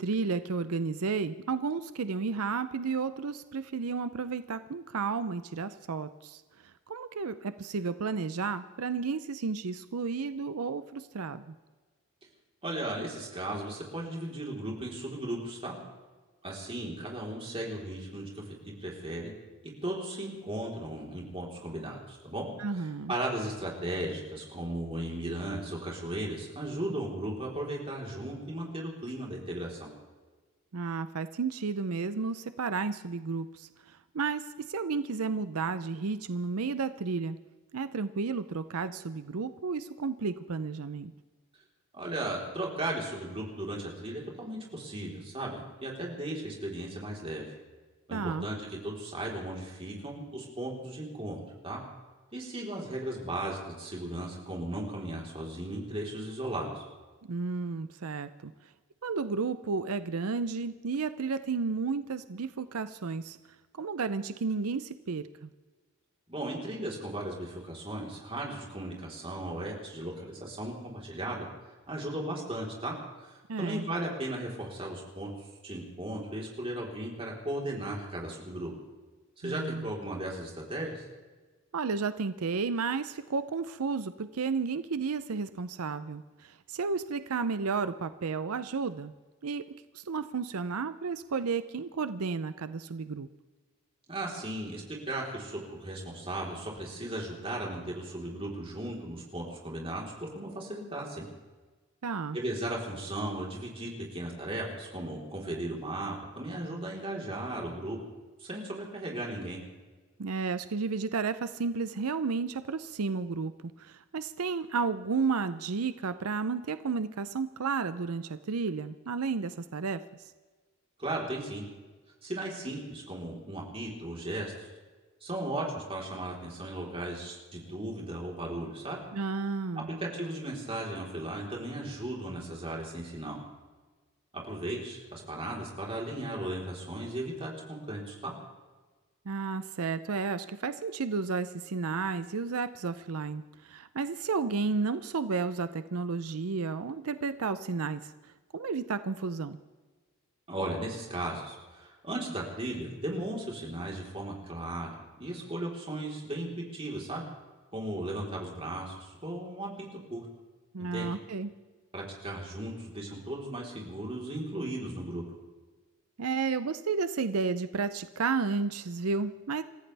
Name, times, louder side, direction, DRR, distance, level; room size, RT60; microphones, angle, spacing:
voice 1, 0.0-6.4 6.9-11.5 22.6-23.1 30.7-37.4 37.7-41.1 48.1-48.5 57.2-58.5 59.0-63.4 63.7-65.5 73.5-73.8 79.4-79.9 81.7-89.1 89.4-89.7 89.9-93.3 102.0-102.4 110.2-113.5 113.8-120.0 129.1-129.9 139.3-148.1 148.5-149.6 160.7-161.5 166.2-169.6, right 4 dB, 85° right, 12 dB, 0.6 m, -32 dB
voice 2, 12.6-15.8 16.4-18.5 18.8-19.3 19.8-29.9 41.9-47.6 48.1-51.8 52.3-56.8 66.3-71.5 71.9-78.7 79.4-81.0 94.1-101.3 102.3-108.0 108.4-109.6 121.0-121.6 122.2-124.7 125.2-129.0 129.9-133.4 134.4-138.3 150.5-157.3 157.7-160.3 160.8-161.1 161.9-165.2, right 1 dB, 25° right, -2 dB, 3.8 m, -36 dB
28.0 x 15.0 x 3.4 m, 1.3 s
head